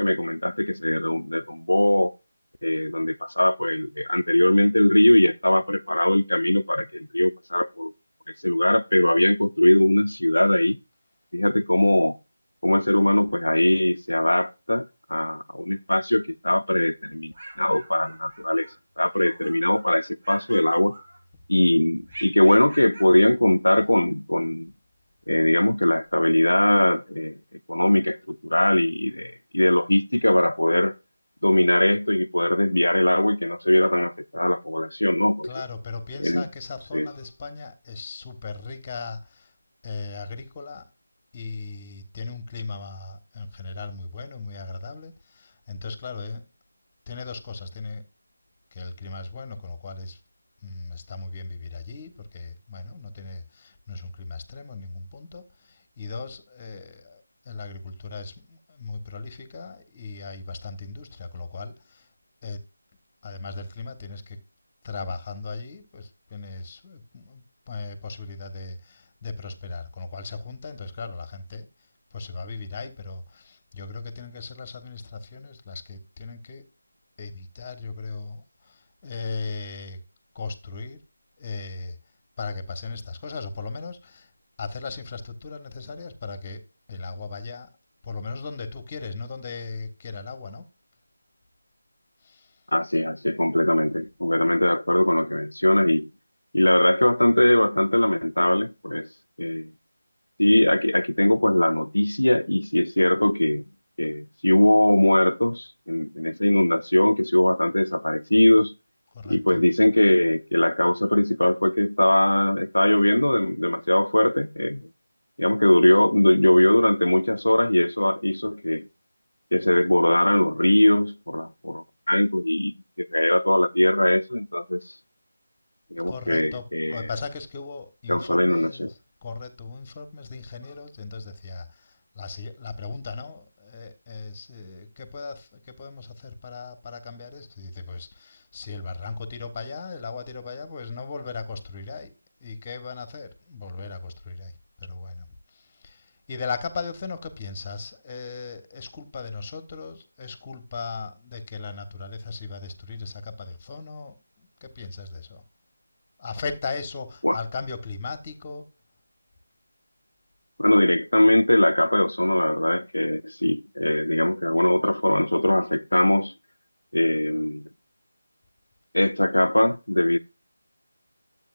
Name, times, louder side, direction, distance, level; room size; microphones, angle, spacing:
voice 1, 0.0-2.1 2.6-7.9 8.4-10.8 11.3-12.2 12.6-18.7 19.0-21.0 21.5-24.7 25.3-27.4 27.7-30.9 31.4-35.5 36.2-36.5 36.9-37.1 92.7-96.1 96.5-99.1 99.4-99.7 100.4-103.6 104.0-108.7 109.3-114.8 115.4-118.9 119.5-124.9 125.9-127.1 128.1-128.9 157.2-157.4 160.6-166.3 166.9-167.6 168.9-170.2, left 1 dB, 80° left, 0.6 m, -21 dB
sound 1, 17.3-18.8 19.1-19.9 20.2-21.5 22.1-23.2, right 1 dB, 45° right, 1.9 m, -43 dB
voice 2, 35.4-39.5 39.8-40.8 41.3-46.4 47.1-48.0 48.7-50.2 50.6-62.1 62.4-62.6 63.2-64.4 64.8-71.7 72.1-76.6 77.2-80.0 80.3-81.0 81.4-82.0 82.4-84.3 84.6-86.6 86.9-87.7 88.0-90.7 92.2-92.5 109.1-109.7 125.9-142.1 142.4-144.5 144.8-155.4 156.2-158.7, left 4 dB, 20° left, 1.3 m, -37 dB
12.5 x 8.0 x 2.5 m
figure-of-eight pair, 165°, 0 cm